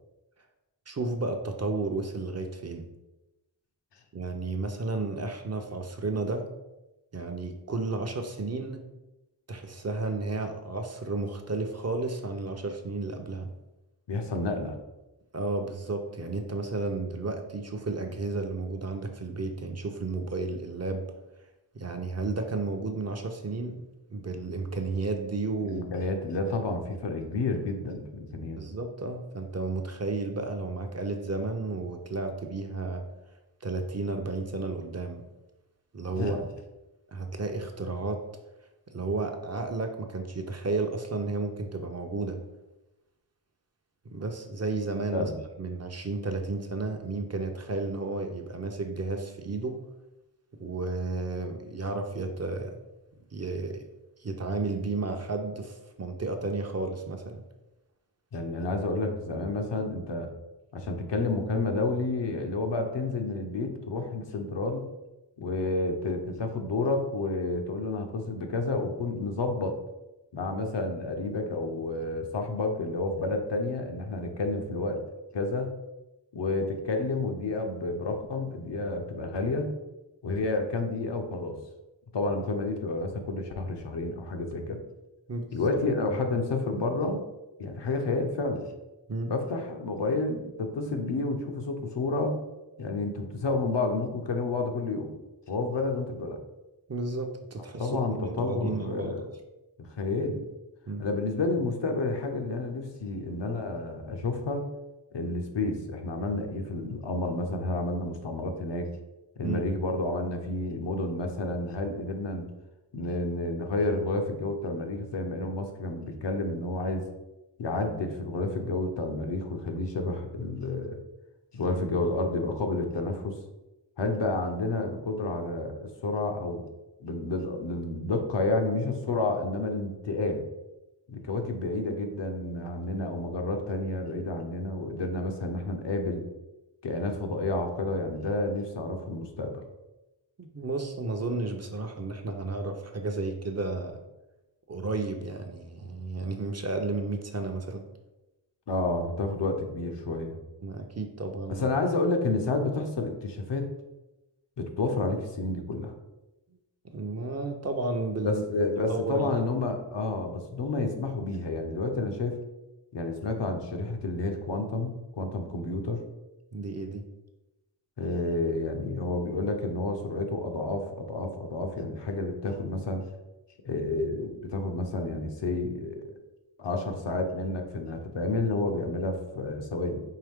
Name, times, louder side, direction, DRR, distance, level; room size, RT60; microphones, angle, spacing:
voice 1, 0.9-2.9 4.1-6.5 7.1-8.8 9.5-13.5 15.3-21.0 21.7-23.8 24.1-25.8 26.4-26.5 28.6-33.1 33.6-35.2 35.9-36.4 37.1-38.2 38.9-42.4 44.1-45.3 45.6-49.8 50.6-52.8 53.3-53.8 54.2-57.4 85.3-85.8 89.1-89.3 95.6-95.7 96.9-99.1 100.9-101.0 109.4-109.7 140.4-144.0 144.7-147.8 150.6-151.7 156.8-159.3 166.5-167.0, right 3 dB, 40° right, 5 dB, 0.5 m, -32 dB
voice 2, 14.1-14.8 25.6-28.6 36.2-36.4 45.1-45.4 58.3-60.3 60.7-64.9 65.4-69.8 70.3-75.0 75.3-75.7 76.3-79.7 80.2-81.6 82.1-84.8 85.5-87.2 87.6-88.7 89.3-92.4 92.8-95.1 95.5-96.4 97.8-99.2 99.8-100.4 101.0-104.7 105.1-108.9 109.4-112.5 112.9-117.1 117.6-121.0 121.5-123.4 124.0-126.7 127.0-130.4 131.1-136.3 136.8-139.6 148.7-150.4 151.5-153.7 154.6-155.9 158.2-162.4 162.9-166.0 168.0-173.0 173.6-176.1 176.6-180.0, left 2 dB, 80° left, 4 dB, 0.8 m, -30 dB
4.6 x 3.1 x 3.5 m, 0.99 s
wide cardioid pair, 95°, 42 cm